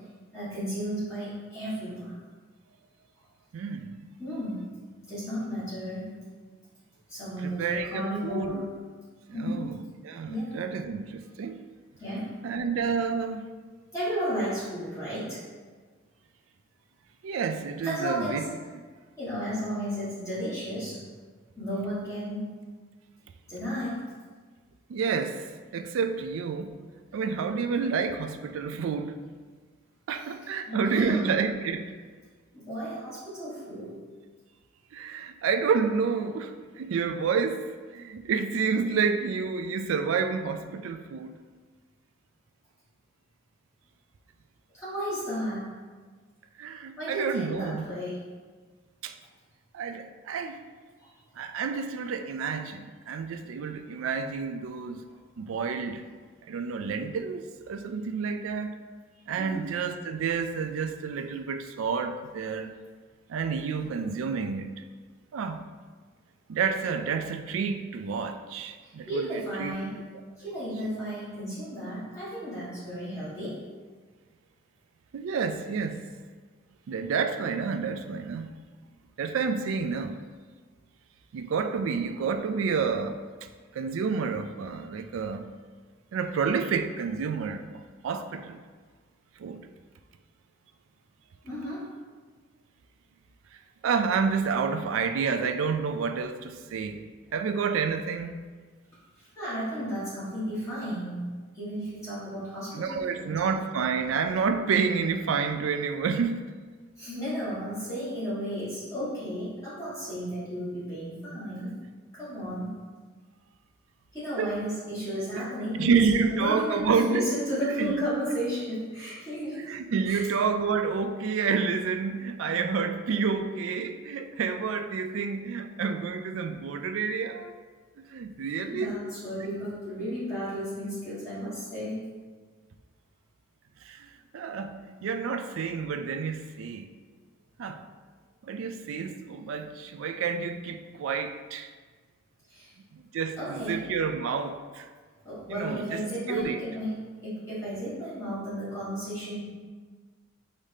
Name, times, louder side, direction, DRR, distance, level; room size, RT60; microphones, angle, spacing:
voice 1, 0.3-2.1 4.2-4.6 5.1-6.1 7.1-8.7 9.3-9.6 10.3-10.5 12.0-12.3 13.9-15.4 17.8-18.4 19.2-21.0 21.6-22.5 23.4-24.0 30.7-31.2 32.5-33.9 44.7-45.7 47.0-48.2 51.0-51.1 59.4-59.6 68.8-70.0 70.4-73.6 91.4-91.8 99.2-103.3 107.0-111.8 112.1-112.7 114.1-119.7 120.1-120.3 128.4-132.1 142.5-142.7 143.4-143.8 145.2-149.4, equal, 15° left, -12 dB, 1.5 m, -33 dB
voice 2, 3.5-4.0 7.4-8.6 9.3-11.6 12.4-13.5 17.2-18.4 24.9-26.7 27.1-29.1 30.1-31.9 34.9-37.6 37.9-41.3 46.6-47.9 49.0-49.1 49.7-50.6 51.4-55.0 55.4-56.0 56.5-58.7 59.3-62.7 63.3-64.7 65.3-65.6 66.5-69.7 75.1-76.0 76.9-78.5 79.2-80.2 81.3-83.2 83.7-85.5 86.1-88.6 89.4-89.6 93.8-97.0 97.3-98.4 102.7-106.4 114.4-114.5 115.7-117.3 117.8-117.9 119.5-127.5 128.1-129.0 129.6-129.7 131.4-131.5 133.8-136.9 137.6-137.8 138.4-141.7 142.9-144.9 145.5-146.6, right 5 dB, 75° right, 8 dB, 0.3 m, -29 dB
5.0 x 2.7 x 3.4 m, 1.5 s
head